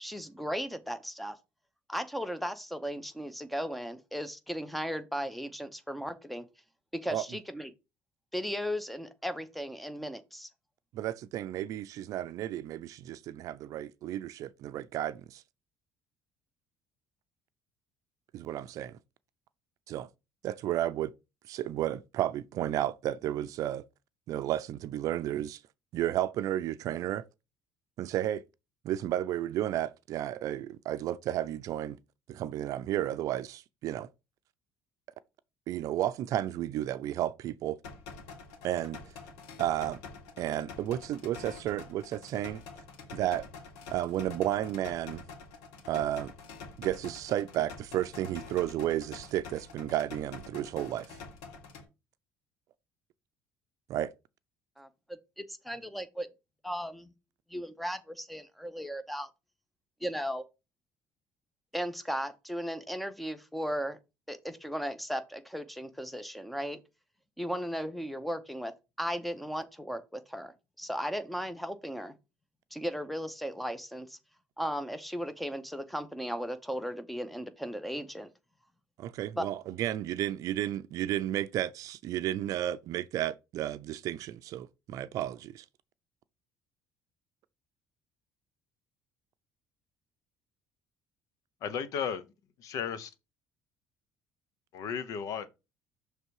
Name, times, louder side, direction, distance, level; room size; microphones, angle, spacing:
voice 1, 0.0-1.4 1.9-6.4 6.9-7.7 8.3-10.5 54.8-56.3 56.6-57.1 57.5-59.3 60.0-60.4 61.7-64.0 64.3-66.8 67.4-68.7 69.0-72.1 72.7-74.2 74.6-78.3 79.4-79.5, equal, ahead, 0.8 m, -36 dB
voice 2, 10.9-15.4 18.3-19.0 19.9-20.1 20.4-21.1 21.5-23.8 24.3-25.6 25.9-27.2 28.0-28.4 28.8-32.0 32.3-34.1 35.7-37.8 38.6-39.0 39.6-40.0 40.4-42.6 43.1-43.4 43.9-45.2 45.9-46.3 46.8-51.2 53.9-54.1 79.0-85.6, right 12 dB, 60° right, 0.5 m, -32 dB
sound 1, 37.8-51.8, left 4 dB, 90° left, 1.8 m, -47 dB
voice 3, 91.6-92.3 92.6-93.1 94.7-95.5, left 7 dB, 65° left, 1.0 m, -34 dB
6.6 x 3.3 x 4.7 m
cardioid pair, 120°, 6 cm